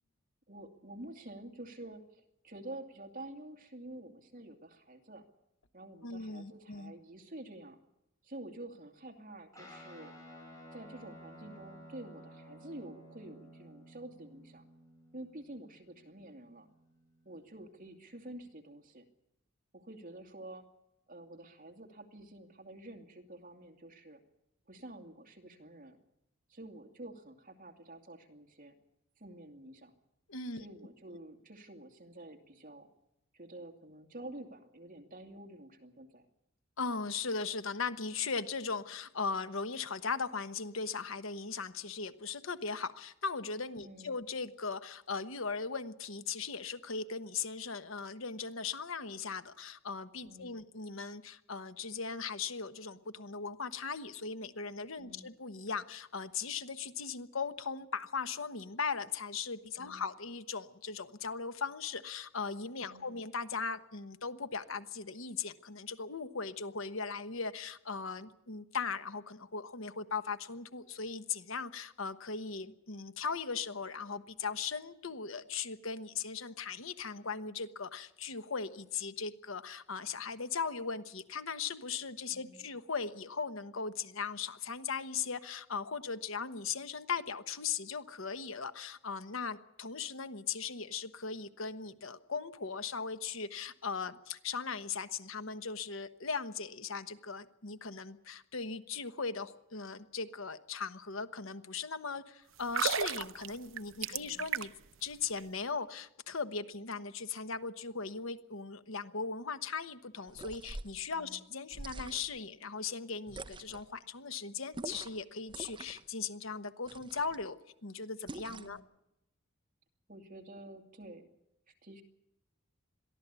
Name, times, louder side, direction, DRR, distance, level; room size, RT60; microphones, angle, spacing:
voice 1, 0.5-5.2 5.7-7.8 8.2-10.1 10.7-14.6 15.1-16.7 17.3-19.1 19.7-20.7 21.1-24.2 24.7-26.0 26.5-28.8 29.2-29.9 30.5-32.9 33.3-36.2 43.8-44.2 50.2-50.6 55.0-55.3 59.8-60.1 62.8-63.2 82.3-82.7 104.1-104.5 111.1-111.4 118.5-118.8 120.1-121.3 121.8-122.0, right 1 dB, 40° right, 5 dB, 2.4 m, -49 dB
voice 2, 6.0-6.9 30.3-30.6 36.8-104.7 105.0-117.6 117.8-118.8, left 5 dB, 70° left, 11 dB, 1.1 m, -38 dB
Guitar, 9.5-18.3, equal, 15° left, 7.9 m, -55 dB
sound 1, 102.6-104.9 105.2-105.4, right 7 dB, 65° right, 0.7 m, -34 dB
sound 2, 110.3-111.0 111.7-112.4 113.3-113.9 114.7-115.2 115.5-116.1 116.9-117.4 118.3-118.8, right 2 dB, 25° right, 0.8 m, -45 dB
22.5 x 14.5 x 8.3 m, 0.87 s
head